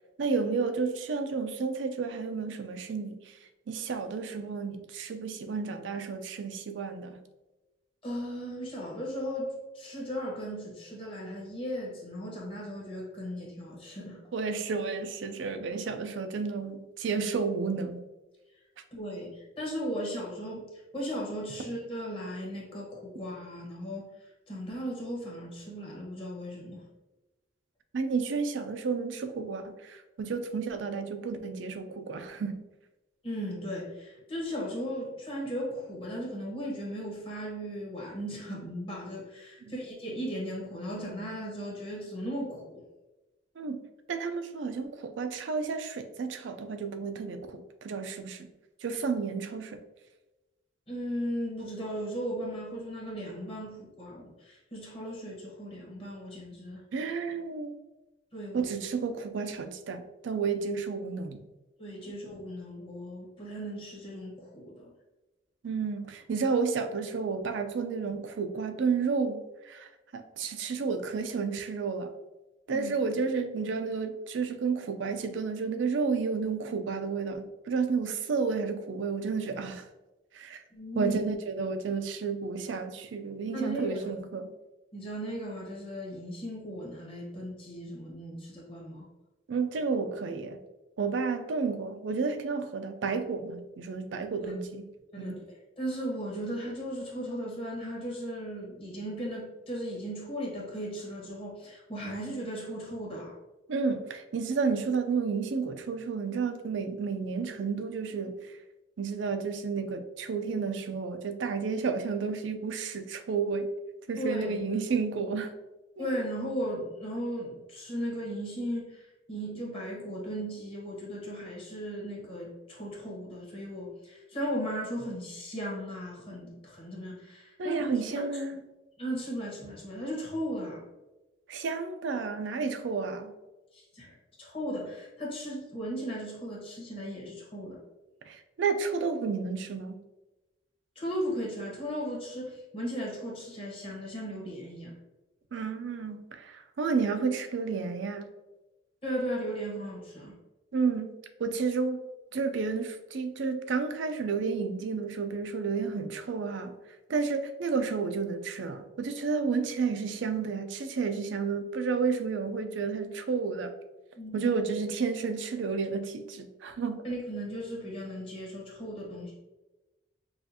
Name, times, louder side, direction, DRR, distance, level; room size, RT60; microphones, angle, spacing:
voice 1, 0.2-3.4 3.7-7.2 14.3-18.0 27.9-32.6 39.7-39.8 43.6-43.8 44.1-48.5 48.8-49.8 56.9-57.7 58.5-61.4 65.6-72.1 72.7-79.8 80.3-80.6 80.9-84.5 89.5-90.6 91.0-94.8 95.2-95.4 103.7-108.5 109.0-113.7 114.1-115.5 116.0-116.1 127.6-128.6 131.5-133.3 138.3-140.0 145.5-148.3 150.7-151.1 151.4-152.0 152.3-156.7 157.1-163.7 164.3-167.0, right 5 dB, 85° right, 8 dB, 0.4 m, -31 dB
voice 2, 8.0-14.2 18.9-26.9 33.2-42.8 50.9-56.8 58.3-58.7 61.8-64.9 72.7-72.9 80.7-81.1 83.5-84.1 84.9-89.1 94.4-94.5 95.1-95.4 95.8-103.3 114.2-114.6 116.0-127.8 129.0-130.8 133.7-137.8 140.9-144.9 149.0-150.3 164.2-164.5 167.0-169.3, equal, 30° left, -4 dB, 1.2 m, -36 dB
5.5 x 2.4 x 2.8 m, 1.1 s
head